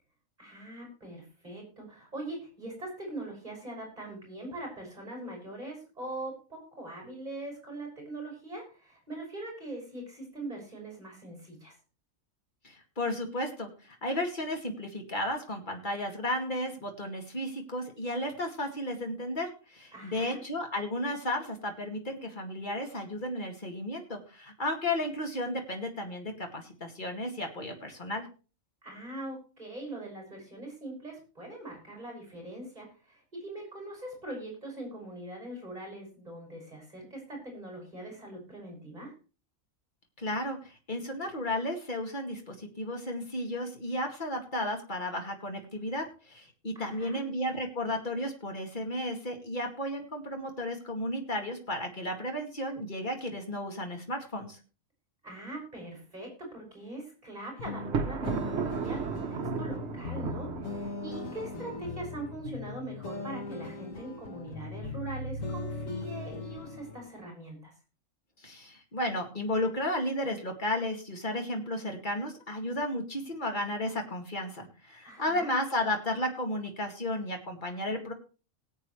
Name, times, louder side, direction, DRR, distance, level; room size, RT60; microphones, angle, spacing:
voice 1, 0.4-11.7 19.9-20.4 28.8-39.1 46.8-47.2 55.2-59.3 59.6-67.7 75.0-75.5, right 1 dB, 30° right, 0 dB, 6.9 m, -42 dB
voice 2, 12.6-28.3 40.2-54.6 68.4-78.1, left 1 dB, 35° left, 3 dB, 2.5 m, -33 dB
sound 1, 57.6-67.1, left 3 dB, 75° left, 1.7 m, -39 dB
Thunder, 57.7-61.9, right 5 dB, 55° right, 1.2 m, -34 dB
19.5 x 8.2 x 3.2 m, 0.34 s
omnidirectional pair, 1.4 m